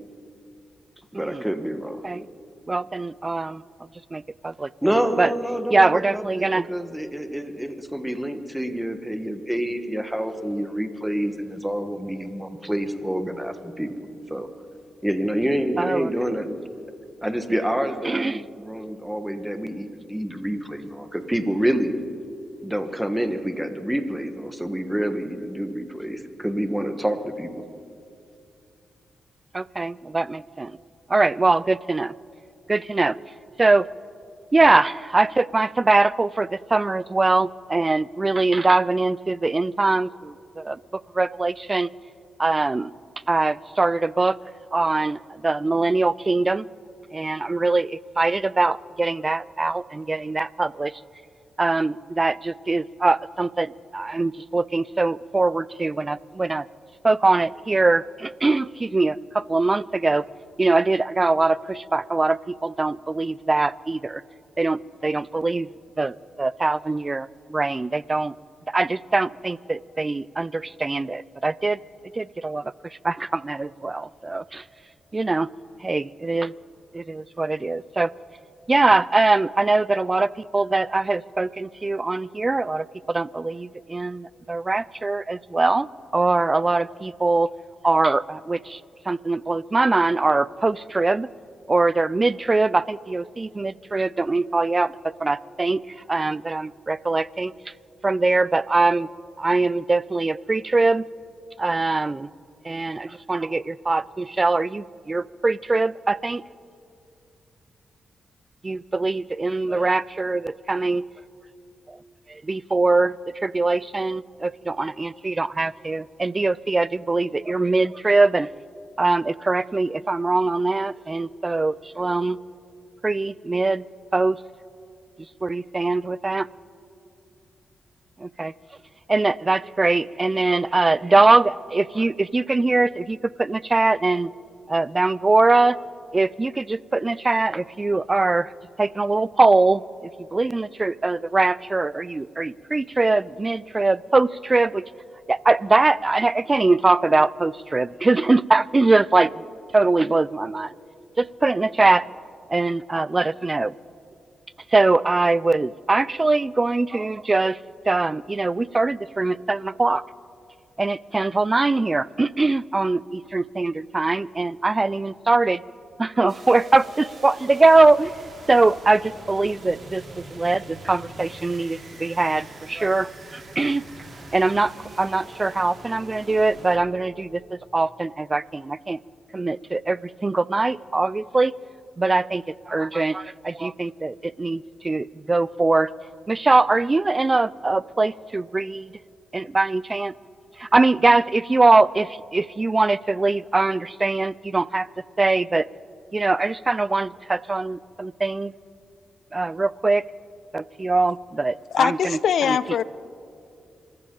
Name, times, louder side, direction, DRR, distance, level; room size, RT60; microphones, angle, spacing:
voice 1, 1.1-2.0 4.8-14.5 15.0-16.6 17.2-21.9 22.6-27.6, equal, 5° right, 8 dB, 1.4 m, -27 dB
voice 2, 2.7-3.6 4.1-4.7 5.2-5.3 5.7-6.7 15.8-16.1 18.1-18.4 29.5-30.8 31.1-32.1 32.7-33.2 33.6-33.9 34.5-41.9 42.4-42.9 43.3-44.4 44.7-46.7 47.1-50.9 51.6-56.7 57.0-60.3 60.6-64.2 64.6-65.7 66.0-68.3 68.7-71.8 72.2-72.7 73.0-74.6 75.1-75.5 75.8-76.5 76.9-78.1 78.7-85.9 86.1-87.5 87.8-88.8 89.1-91.3 91.7-94.9 95.2-95.8 96.1-97.5 98.0-99.1 99.4-101.0 101.6-102.3 102.7-106.4 108.6-111.0 111.9-112.0 112.3-113.2 113.4-118.5 119.0-122.4 123.0-123.9 124.1-124.4 125.4-126.5 128.2-128.5 129.1-134.3 134.7-135.8 136.1-138.5 138.8-139.8 140.3-144.8 145.3-149.4 149.7-150.7 151.2-152.1 152.5-153.7 154.7-157.6 157.9-160.0 160.8-165.6 166.0-173.8 174.3-174.7 175.0-179.0 179.3-181.5 182.0-185.9 186.3-188.9 189.3-190.1 190.6-194.9 195.2-195.7 196.1-198.5 199.3-200.0 200.5-202.2 202.5-202.6, right 3 dB, 30° right, 21 dB, 0.4 m, -22 dB
sound 1, 166.3-176.8, right 2 dB, 50° right, 3.8 m, -43 dB
voice 3, 201.7-202.8, left 8 dB, 75° left, 18 dB, 0.4 m, -22 dB
25.5 x 14.5 x 3.9 m, 2.6 s
cardioid pair, 60°, 0 cm